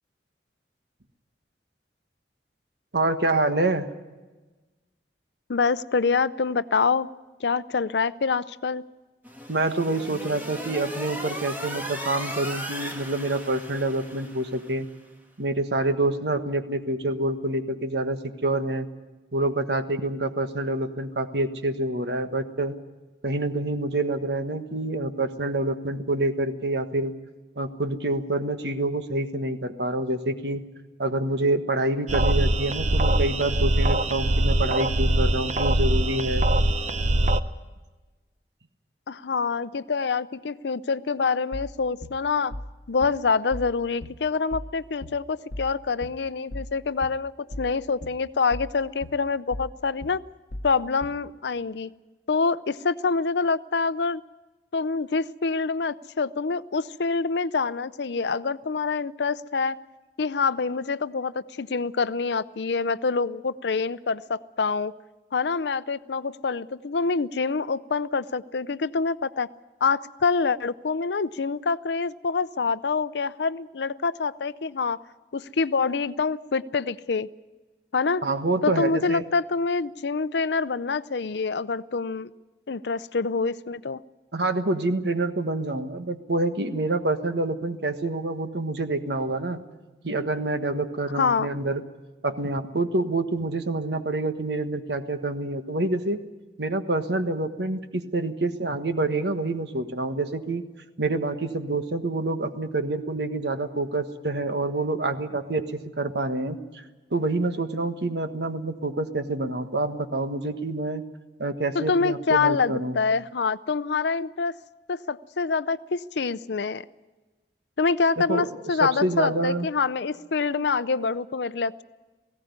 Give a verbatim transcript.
और क्या हाल है। बस बढ़िया। तुम बताओ क्या चल रहा है फिर आजकल। मैं तो वही सोच रहा था कि अपने ऊपर कैसे मतलब काम करूं कि मतलब मेरा पर्सनल डेवलपमेंट हो सके। मेरे सारे दोस्त ना अपने अपने फ्यूचर गोल को लेकर के ज़्यादा सिक्योर हैं। वो लोग बताते हैं कि उनका पर्सनल डेवलपमेंट काफ़ी अच्छे से हो रहा है, बट कहीं ना कहीं मुझे लग रहा है ना कि पर्सनल डेवलपमेंट को लेकर के या फिर अ, खुद के ऊपर मैं चीज़ों को सही से नहीं कर पा रहा हूँ। जैसे कि अगर मुझे पढ़ाई भी करनी रहती है ना, तो मैं कई बार सोचने लगता हूँ कि मैं पढ़ाई क्यों कर रहा हूँ, क्यों ज़रूरी है। हाँ, ये तो है यार, क्योंकि फ्यूचर के बारे में सोचना ना बहुत ज्यादा जरूरी है। क्योंकि अगर हम अपने फ्यूचर को सिक्योर करेंगे नहीं, फ्यूचर के बारे में कुछ नहीं सोचेंगे, तो आगे चल के फिर हमें बहुत सारी ना प्रॉब्लम आएंगी। तो इससे अच्छा मुझे तो लगता है, अगर तुम जिस फील्ड में अच्छे हो तुम्हें उस फील्ड में जाना चाहिए। अगर तुम्हारा इंटरेस्ट है कि हाँ भाई मुझे तो बहुत अच्छी जिम करनी आती है, मैं तो लोगों को ट्रेन कर सकता हूँ, है ना, मैं तो इतना कुछ कर लेता हूँ, तो तुम एक जिम ओपन कर सकते हो। क्योंकि तुम्हें पता है आजकल लड़कों में ना जिम का क्रेज बहुत ज्यादा हो गया है। हर लड़का चाहता है कि हाँ उसकी बॉडी एकदम फिट दिखे, है ना। हाँ वो तो तो तुम, है। मुझे जैसे लगता है तुम्हें जिम ट्रेनर बनना चाहिए अगर तुम इंटरेस्टेड हो इसमें तो। हाँ देखो, जिम ट्रेनर तो बन जाऊंगा, बट वो है कि मेरा पर्सनल डेवलपमेंट कैसे होगा वो तो मुझे देखना होगा ना। कि अगर मैं डेवलप कर रहा हूँ अपने हाँ। अंदर अपने आप को, तो वो तो मुझे समझना पड़ेगा कि मेरे अंदर क्या क्या कमी है। तो वही, जैसे मेरा पर्सनल डेवलपमेंट किस तरीके से आगे बढ़ेगा वही मैं सोच रहा हूँ। जैसे कि मेरे बाकी सब दोस्त हैं तो वो लोग अपने करियर को लेके ज़्यादा फोकस्ड है और वो लोग आगे काफ़ी अच्छे से कर पा रहे हैं। तो वही मैं सोच रहा हूँ कि मैं अपना मतलब फोकस कैसे बनाऊँ। तो आप बताओ मुझे कि मैं अ, तो कैसे अपने तुम्हें आप को क्या हेल्प करूँ। लगता है, हाँ तुम्हारा इंटरेस्ट सबसे ज्यादा किस चीज में है? तुम्हें क्या देखो, करना सबसे ज्यादा सबसे अच्छा ज्यादा लगता है कि हाँ मैं इस फील्ड में आगे बढ़ूं तो मेरे लिए अच्छा।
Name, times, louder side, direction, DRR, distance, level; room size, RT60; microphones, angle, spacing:
voice 1, 2.9-3.9 9.5-14.9 15.4-18.9 19.3-22.7 23.2-27.1 27.5-30.6 31.0-36.5 78.2-79.2 84.3-89.6 90.0-91.8 92.2-96.2 96.6-100.6 101.0-105.7 106.0-106.8 107.1-111.0 111.4-113.0 118.2-118.5 118.8-119.7, right 2 dB, 70° right, 8 dB, 1.4 m, -27 dB
voice 2, 5.5-7.1 7.4-8.8 39.1-42.5 42.9-50.2 50.6-51.9 52.3-54.2 54.7-59.8 60.2-64.9 65.3-69.5 69.8-75.0 75.3-77.3 77.9-78.2 78.6-82.3 82.7-84.0 91.1-91.5 111.7-114.6 114.9-116.9 117.8-121.8, left 4 dB, 75° left, 16 dB, 0.6 m, -26 dB
sound 1, 9.2-14.8, equal, 10° right, 1.9 m, -36 dB
sound 2, 32.1-37.4, right 1 dB, 40° right, 0.7 m, -22 dB
sound 3, 41.5-51.3, left 1 dB, 60° left, 0.9 m, -39 dB
18.5 x 16.0 x 9.5 m, 1.2 s
head